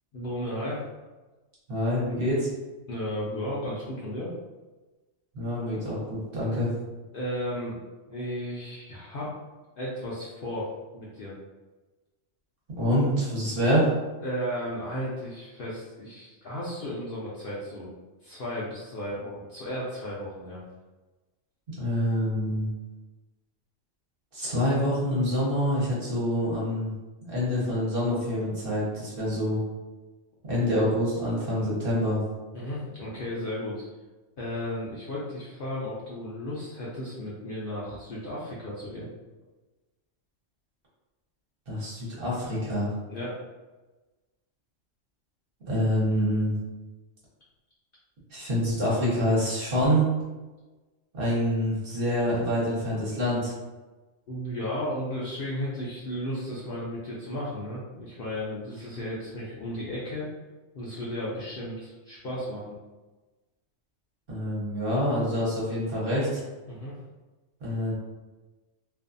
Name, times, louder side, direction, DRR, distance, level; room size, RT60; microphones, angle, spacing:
voice 1, 0.1-0.8 2.9-4.3 7.1-7.8 8.1-9.3 9.8-11.3 14.2-17.9 18.2-20.6 32.5-33.8 34.4-39.1 43.1-43.4 54.3-60.3 60.7-62.8 66.7-66.9, equal, 60° left, -7 dB, 0.6 m, -34 dB
voice 2, 1.7-2.5 5.3-6.7 12.8-13.9 21.8-22.7 24.3-26.9 27.2-29.6 30.5-32.2 41.7-42.9 45.7-46.5 48.3-50.1 51.1-53.5 64.3-66.4 67.6-67.9, equal, 50° right, -7 dB, 1.0 m, -26 dB
2.5 x 2.3 x 2.5 m, 1.2 s
omnidirectional pair, 1.3 m